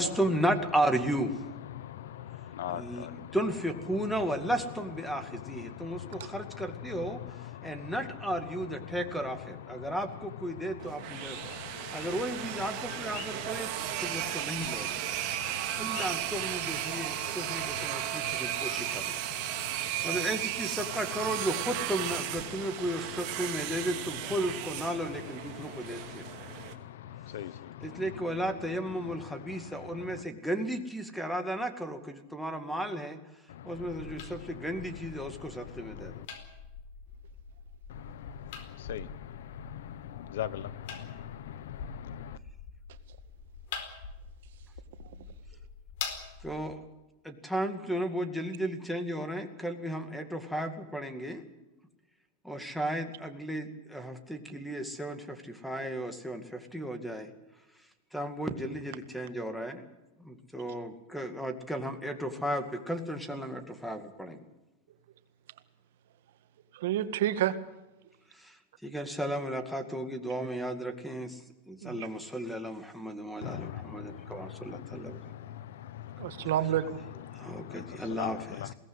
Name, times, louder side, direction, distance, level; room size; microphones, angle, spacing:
voice 1, 0.0-1.3 2.7-3.1 3.3-7.2 7.6-11.4 11.9-13.7 14.0-15.0 15.8-19.2 20.0-26.3 27.8-33.2 33.6-36.1 46.4-46.8 47.2-51.4 52.4-57.3 58.1-59.8 60.2-64.4 68.8-71.4 71.7-75.2 77.4-78.7, right 1 dB, ahead, 2.2 m, -34 dB
voice 2, 1.7-3.3 5.1-7.9 8.9-9.0 9.7-9.9 10.5-12.2 13.5-16.0 16.9-20.1 25.5-28.1 29.5-30.2 33.5-34.4 35.2-36.3 37.9-42.4 73.4-76.5 77.3-78.7, left 11 dB, 80° left, 1.2 m, -43 dB
sound 1, 10.8-26.7, right 13 dB, 45° right, 2.5 m, -35 dB
sound 2, 11.2-18.6, left 4 dB, 40° left, 6.6 m, -49 dB
sound 3, 33.7-46.7, left 6 dB, 60° left, 4.3 m, -45 dB
voice 3, 66.7-67.5 71.8-72.1 76.2-77.0, right 11 dB, 75° right, 1.9 m, -29 dB
21.5 x 17.5 x 8.1 m
supercardioid pair, 145°, 0 cm